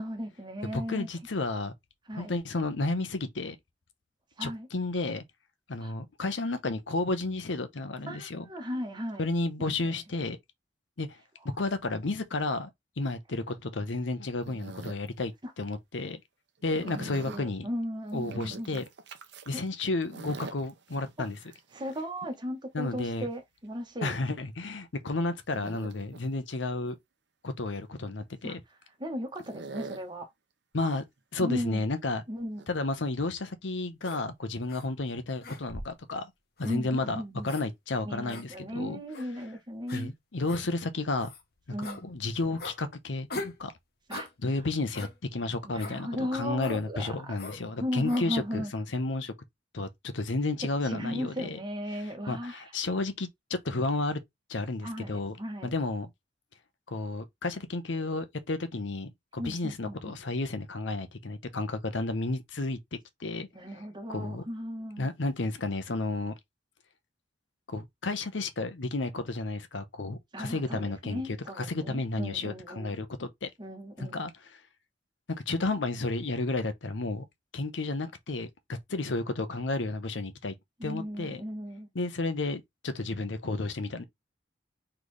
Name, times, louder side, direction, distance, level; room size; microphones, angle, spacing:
voice 1, 0.0-1.1 2.1-2.3 4.4-4.7 5.8-5.9 8.1-9.3 9.6-10.0 15.4-15.5 16.7-18.9 19.5-19.6 21.2-21.3 21.7-24.1 28.4-28.5 29.0-30.3 31.4-31.9 32.3-32.7 36.6-37.6 38.0-40.1 41.7-42.1 44.1-44.3 45.6-47.4 47.8-48.7 50.8-52.7 54.8-55.7 59.4-60.2 63.5-65.1 70.3-72.9 73.6-74.2 80.8-81.9, equal, 25° right, 1.3 m, -36 dB
voice 2, 0.7-1.7 2.1-3.6 4.4-5.2 5.7-8.4 9.2-10.4 11.0-11.2 11.6-12.7 13.0-15.3 15.6-16.2 16.6-17.7 18.1-18.8 19.5-21.4 22.7-23.3 24.0-27.0 27.4-28.6 30.7-31.0 31.3-32.2 32.7-36.3 36.6-39.0 39.9-41.3 42.0-43.7 44.4-49.3 49.7-51.6 52.3-54.2 54.5-55.4 55.6-56.1 56.9-63.5 64.1-64.4 65.0-66.3 67.7-73.5 74.0-74.3 75.3-77.3 77.5-80.5 80.8-81.4 81.9-84.0, left 2 dB, 80° left, 0.8 m, -32 dB
Boston Terrier snarls snorts breathing, 14.4-15.1 16.7-17.4 18.1-19.7 20.0-22.0 24.3-24.4 25.5-26.3 29.4-30.0 31.3-31.5 32.6-32.7, right 3 dB, 65° right, 0.7 m, -44 dB
sound 1, 34.0-34.2 34.7-34.8 35.4-36.0 36.6-36.8 37.4-37.7 38.3-38.4 39.1-39.3 39.9-40.0 40.5-40.6 41.2-41.4 41.8-42.0 42.6-42.8 43.3-43.6 44.1-44.3 44.9-45.1 45.8-46.0 46.6-46.8 47.4-47.6 48.1-48.3, left 2 dB, 60° left, 1.0 m, -40 dB
4.0 x 3.3 x 3.2 m
head